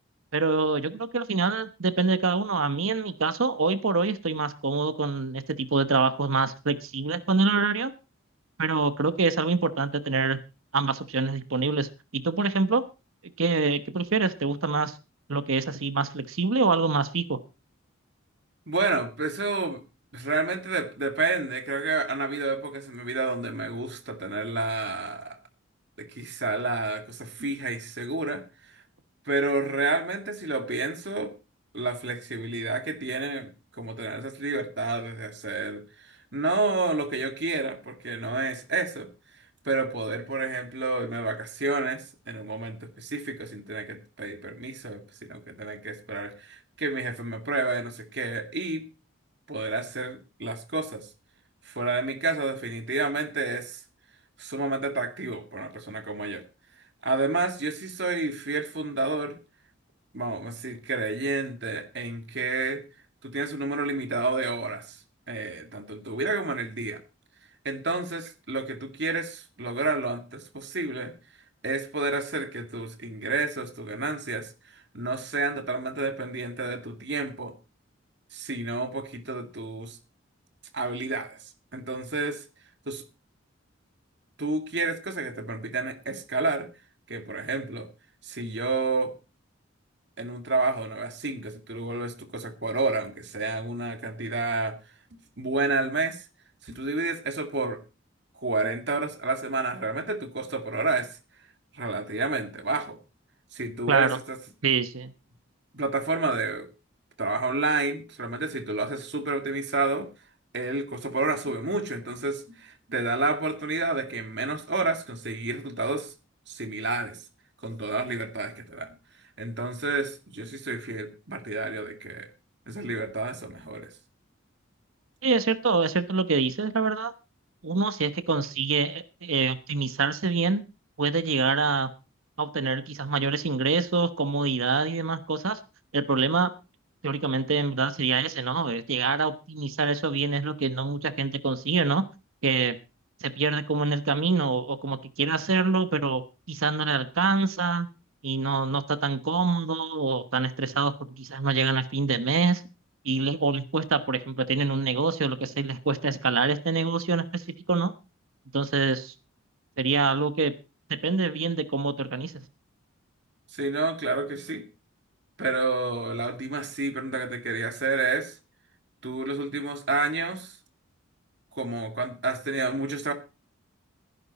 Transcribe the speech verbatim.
Pero yo creo que al final depende de cada uno. A mí, en mi caso, hoy por hoy estoy más cómodo con este tipo de trabajos más flexibles con el horario, pero creo que es algo importante tener ambas opciones disponibles. ¿Y tú, por ejemplo, qué, qué prefieres? ¿Te gusta más lo que es así más flexible o algo más fijo? Bueno, eso realmente de- depende. Creo que han habido épocas en mi vida donde me gusta tener la, quizá la cosa fija y segura, pero realmente si lo pienso, la flexibilidad que tiene, como tener esas libertades de hacer, no lo que yo quiera, porque no es eso, pero poder, por ejemplo, irme de vacaciones en un momento específico sin tener que pedir permiso, sino que tener que esperar que mi jefe me apruebe, no sé qué, y poder hacer las cosas fuera de mi casa definitivamente es sumamente atractivo para una persona como yo. Además, yo sí soy fiel fundador, vamos a decir, creyente en que tú tienes un número limitado de horas, eh, tanto en tu vida como en el día. Entonces, lo que tú quieres lograr lo antes posible es poder hacer que tus ingresos, tus ganancias, no sean totalmente dependientes de tu tiempo, sino un poquito de tus habilidades. Entonces, tus tú quieres cosas que te permitan escalar, que por ejemplo, si yo en un trabajo de nueve a cinco, si tú lo vuelves tu cosa por hora, aunque sea una cantidad buena al mes, si tú divides eso por cuarenta horas a la semana, realmente tu costo por hora es relativamente bajo. Si tú ves Claro, estas sí, sí. plataformas de trabajo online, solamente si tú lo haces súper optimizado, el costo por hora sube mucho. Entonces, te da la oportunidad de que en menos horas conseguir resultados similares con todas las libertades que te dan. Entonces, yo sí soy fiel partidario de que esas libertades son mejores. Sí, es cierto, es cierto lo que dices, la verdad. Uno, si es que consigue eh, optimizarse bien, puede llegar a, a obtener quizás mayores ingresos, comodidad y demás cosas. El problema, teóricamente, en verdad sería ese, ¿no? Es llegar a optimizar eso bien es lo que no mucha gente consigue, ¿no? Que se pierde como en el camino o, o como que quiere hacerlo, pero quizás no le alcanza y no, no está tan cómodo o tan estresados porque quizás no llegan a fin de mes y les, o les cuesta, por ejemplo, tienen un negocio, lo que sea, y les cuesta escalar este negocio en específico, ¿no? Entonces, sería algo que depende bien de cómo te organices. Sí, no, claro que sí. Pero la última sí pregunta que te quería hacer es, tú los últimos años, como cuan- has tenido muchos trabajos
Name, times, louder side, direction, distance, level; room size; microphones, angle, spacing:
voice 1, 0.3-7.9 8.6-10.4 10.7-12.8 13.4-15.0 15.3-17.4 103.9-104.2 104.6-105.1 125.2-127.1 127.6-130.6 131.0-131.9 132.4-135.6 135.9-136.5 137.0-142.0 142.4-142.8 143.2-146.2 146.5-147.9 148.2-152.6 153.0-157.4 157.7-157.9 158.5-159.1 159.8-160.5 161.0-162.3, right 4 dB, 90° right, 1.1 m, -25 dB
voice 2, 18.7-19.8 20.1-25.4 26.0-28.4 29.3-31.3 31.7-33.5 33.8-35.8 36.3-39.1 39.7-45.0 45.3-48.8 49.5-51.1 51.7-53.8 54.4-56.4 57.0-59.4 60.1-62.8 63.2-65.0 65.3-67.0 67.6-71.1 71.6-74.5 74.9-77.5 78.3-80.0 80.7-81.4 81.7-82.4 82.9-83.0 84.4-86.7 87.1-87.9 88.2-89.1 90.2-94.8 95.4-96.2 96.6-97.8 98.4-101.1 101.7-103.0 103.5-104.4 105.7-106.7 107.2-110.1 110.5-116.1 116.5-117.2 117.6-118.9 119.4-122.3 122.7-123.9 163.5-164.6 165.4-168.3 169.0-170.5 171.5-173.1, right 3 dB, 55° right, 2.1 m, -29 dB
15.5 x 10.5 x 4.2 m
head